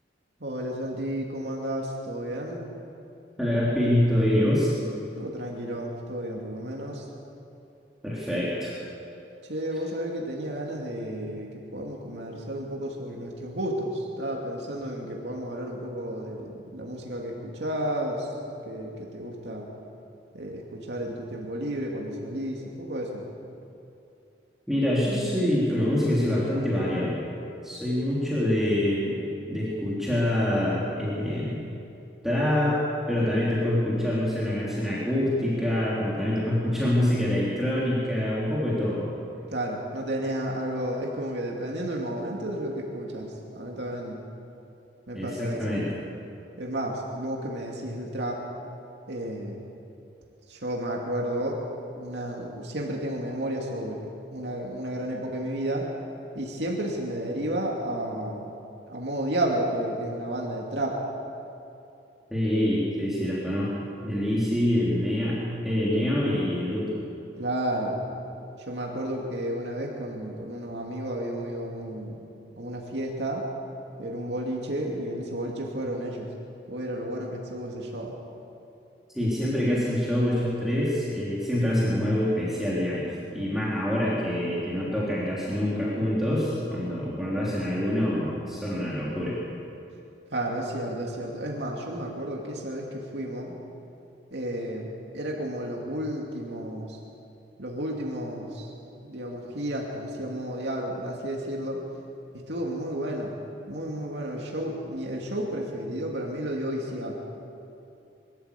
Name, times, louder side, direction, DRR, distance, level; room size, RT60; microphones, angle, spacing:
voice 1, 0.4-2.6 5.2-7.0 9.5-19.7 20.3-23.2 39.5-44.2 45.1-45.8 46.6-48.4 49.1-49.6 50.5-51.6 52.0-54.0 54.3-55.9 56.3-58.5 58.9-61.0 67.4-68.0 68.7-72.2 72.6-73.4 74.0-76.3 76.7-78.2 90.3-93.5 94.3-94.9 95.1-97.0 97.6-98.7 99.0-101.8 102.3-103.3 103.7-107.1, right 1 dB, 70° right, -1 dB, 2.5 m, -32 dB
voice 2, 3.4-4.7 8.0-8.7 24.7-27.2 27.6-29.2 29.5-31.6 32.2-32.8 33.1-39.1 45.1-45.9 62.3-63.7 64.0-66.9 79.1-83.1 83.3-89.4, left 1 dB, ahead, -8 dB, 3.4 m, -25 dB
23.0 x 13.5 x 8.4 m, 2.7 s
head